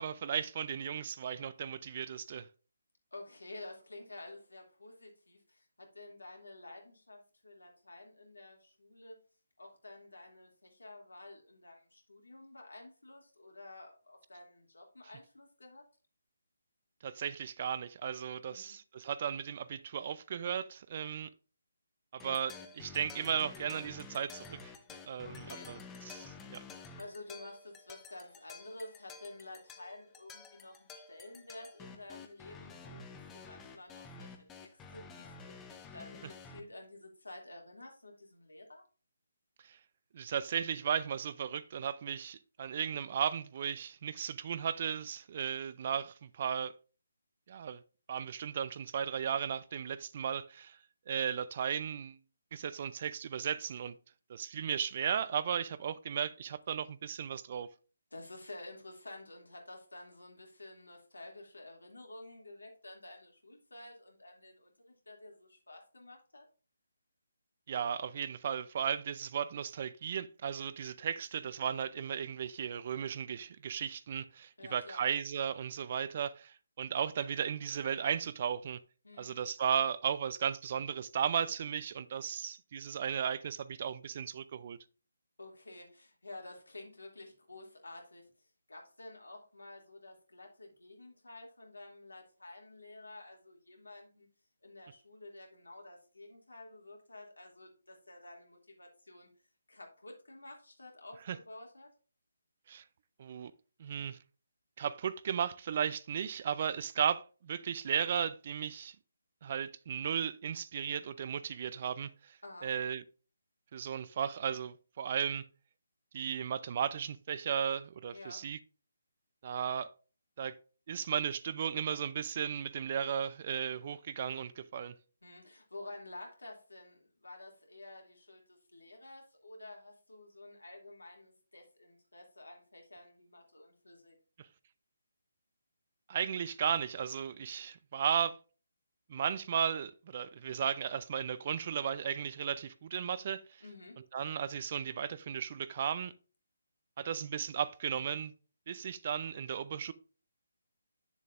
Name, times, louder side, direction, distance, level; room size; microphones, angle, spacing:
voice 1, 0.0-2.5 17.0-21.3 22.1-24.7 25.1-25.8 26.0-26.6 39.7-39.8 40.1-46.7 47.5-47.8 48.1-50.8 51.1-52.2 52.5-53.9 54.3-57.7 67.7-78.8 79.2-84.8 101.3-101.4 102.7-102.8 103.2-103.5 103.8-104.2 104.8-109.0 109.4-112.4 112.6-113.0 113.7-115.4 116.1-118.6 119.4-119.9 120.4-120.6 120.9-124.9 136.1-138.4 139.1-143.4 144.1-146.1 147.0-148.3 148.7-149.9, right 8 dB, 40° right, 0.5 m, -35 dB
voice 2, 3.1-9.2 9.6-15.9 18.5-18.7 25.2-26.0 27.0-34.4 34.6-38.8 58.1-66.5 74.6-75.0 79.0-79.4 85.4-94.3 94.6-99.3 99.7-101.9 112.4-112.7 118.1-118.5 125.2-134.2 143.6-144.0, left 2 dB, 85° left, 2.6 m, -51 dB
sound 1, 22.2-36.6, left 4 dB, 15° left, 0.8 m, -51 dB
8.3 x 7.0 x 2.6 m
figure-of-eight pair, 150°, 0 cm